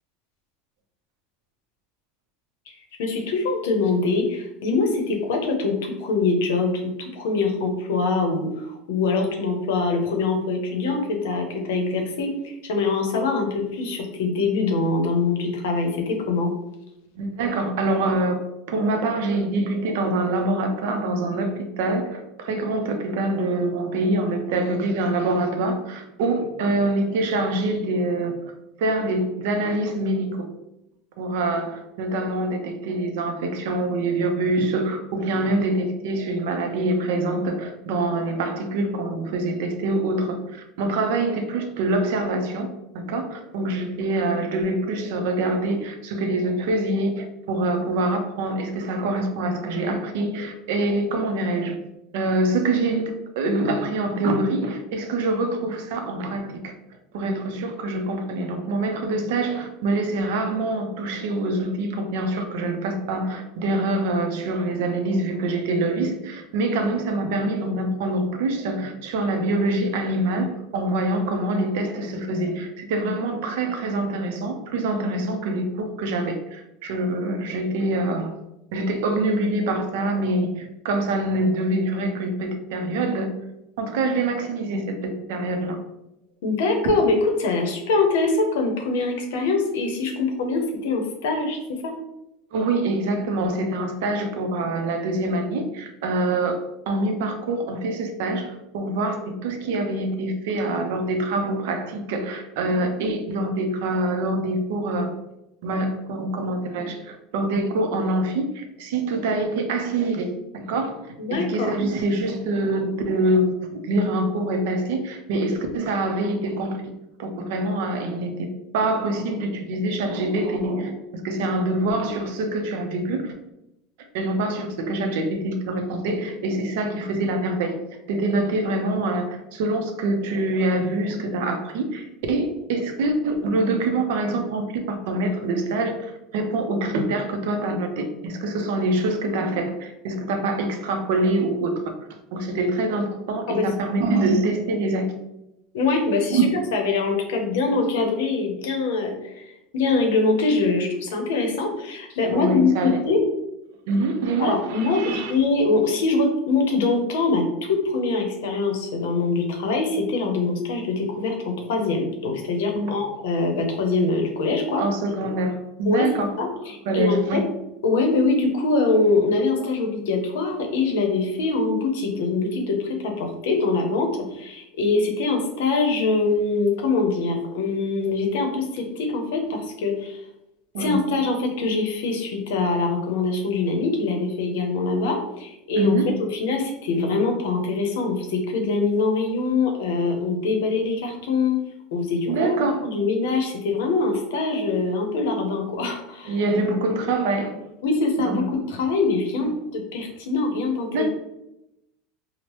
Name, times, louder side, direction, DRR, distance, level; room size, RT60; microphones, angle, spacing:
voice 1, 3.0-16.5 86.4-91.6 91.8-91.9 111.2-111.7 143.5-143.7 145.7-146.4 146.7-153.2 154.4-164.8 165.8-166.1 166.4-167.4 167.8-172.8 173.0-174.1 174.3-180.2 180.8-185.9 186.4-191.6 191.9-196.4 197.1-197.2 197.8-201.0, left 3 dB, 85° left, 3 dB, 0.6 m, -23 dB
voice 2, 17.1-18.4 18.7-28.4 28.8-30.5 31.2-42.7 42.9-51.8 52.1-56.7 57.1-78.4 78.7-83.3 83.8-85.8 92.5-105.1 105.6-111.0 111.3-116.8 117.2-118.5 118.7-123.3 124.1-127.8 128.1-141.9 142.3-145.1 146.3-146.4 152.3-153.0 153.9-155.3 162.7-163.0 164.8-166.3 166.9-167.4 180.7-181.0 185.8-186.1 192.3-192.8 196.2-197.6 198.2-198.4 199.4-199.5 200.9-201.0, right 2 dB, 80° right, 5 dB, 0.5 m, -25 dB
3.0 x 2.0 x 2.9 m, 0.86 s
supercardioid pair, 125°, 0 cm